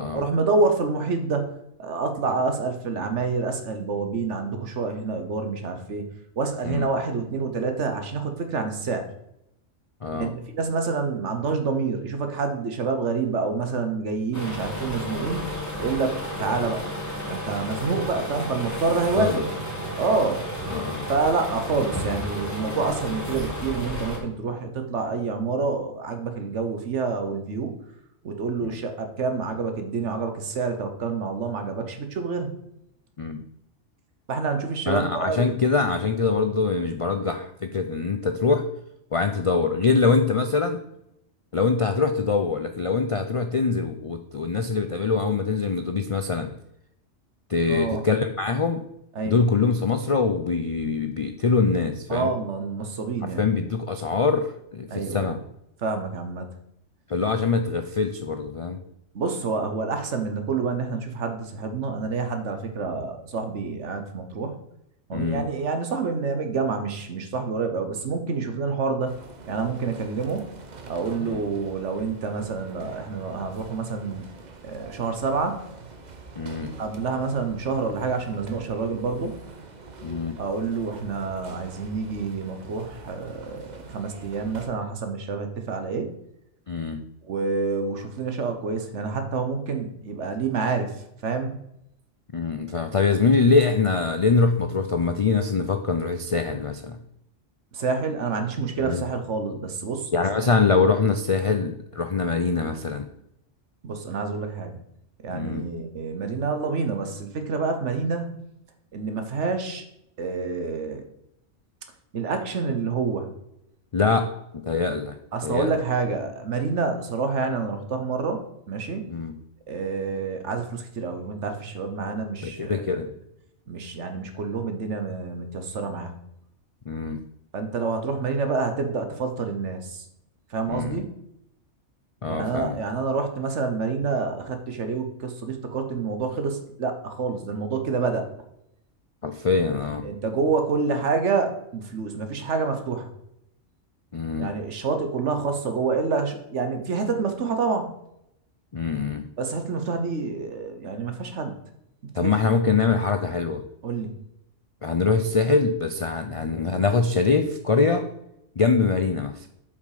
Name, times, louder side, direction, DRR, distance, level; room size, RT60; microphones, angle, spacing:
voice 1, 0.1-1.5 1.8-6.1 6.4-9.1 10.1-16.9 17.2-19.4 20.0-20.5 21.1-27.7 28.2-32.5 34.3-35.6 47.7-48.1 49.1-49.4 52.1-53.5 54.9-55.4 55.8-56.5 59.1-64.5 65.1-69.2 69.5-70.5 70.9-74.2 74.6-75.7 76.8-79.4 80.4-86.1 87.2-91.0 91.2-91.5 97.7-100.1 103.8-104.7 105.2-108.3 108.9-109.8 110.2-111.0 112.1-113.3 115.3-118.4 118.7-119.1 119.7-122.9 123.7-126.2 127.5-130.0 130.5-131.2 132.3-138.3 140.0-143.1 144.4-147.9 149.4-151.5 152.1-152.3 153.8-154.2, right 4 dB, 70° right, 7 dB, 1.4 m, -27 dB
voice 2, 10.0-10.3 19.2-19.5 20.7-21.1 28.6-28.7 33.2-33.4 34.9-38.6 39.1-40.8 41.5-46.5 47.5-48.8 49.2-52.3 53.2-55.4 57.1-58.8 65.1-65.4 71.2-71.4 76.4-76.7 80.0-80.4 86.7-87.0 92.3-97.0 98.8-99.0 100.1-103.1 105.3-105.6 113.9-114.3 114.6-115.2 115.4-115.8 119.1-119.3 122.4-123.1 126.9-127.2 130.7-131.0 132.2-132.8 139.2-140.0 144.1-144.5 148.7-149.2 152.2-153.6 154.8-158.0 158.6-159.5, left 4 dB, 55° left, 7 dB, 0.3 m, -23 dB
sound 1, 14.3-24.2, equal, 15° left, 1.8 m, -32 dB
sound 2, 69.0-84.7, right 4 dB, 40° right, 0.9 m, -45 dB
7.3 x 5.7 x 4.9 m, 0.79 s
omnidirectional pair, 1.3 m